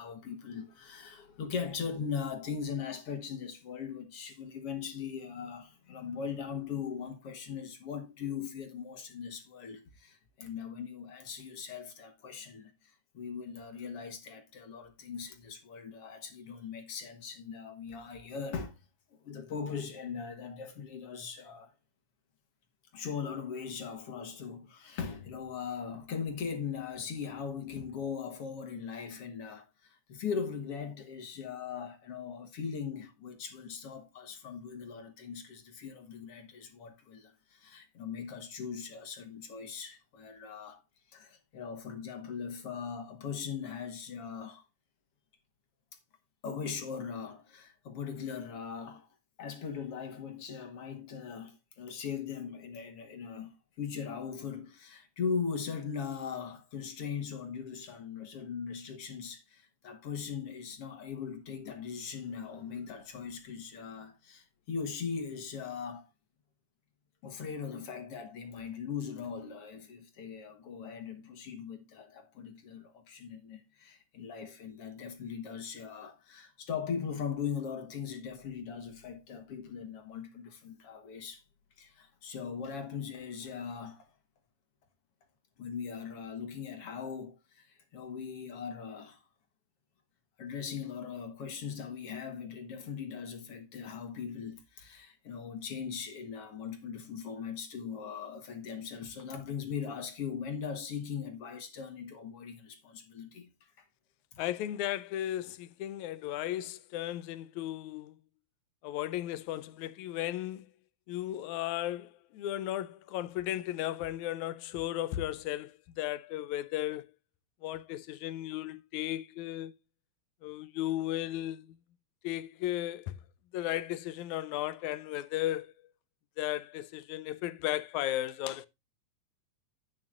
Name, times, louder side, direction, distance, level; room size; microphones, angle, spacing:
voice 1, 0.0-18.8 19.1-21.7 22.9-40.8 41.1-44.6 46.4-49.1 49.4-66.0 67.2-81.4 81.8-84.1 85.6-89.2 90.4-103.9, left 6 dB, 55° left, 2.2 m, -40 dB
voice 2, 104.4-108.1 108.8-110.7 111.1-117.0 117.6-119.7 120.4-121.7 122.2-123.1 123.5-125.7 126.4-128.7, left 14 dB, 75° left, 2.0 m, -35 dB
10.5 x 9.2 x 2.4 m
omnidirectional pair, 3.5 m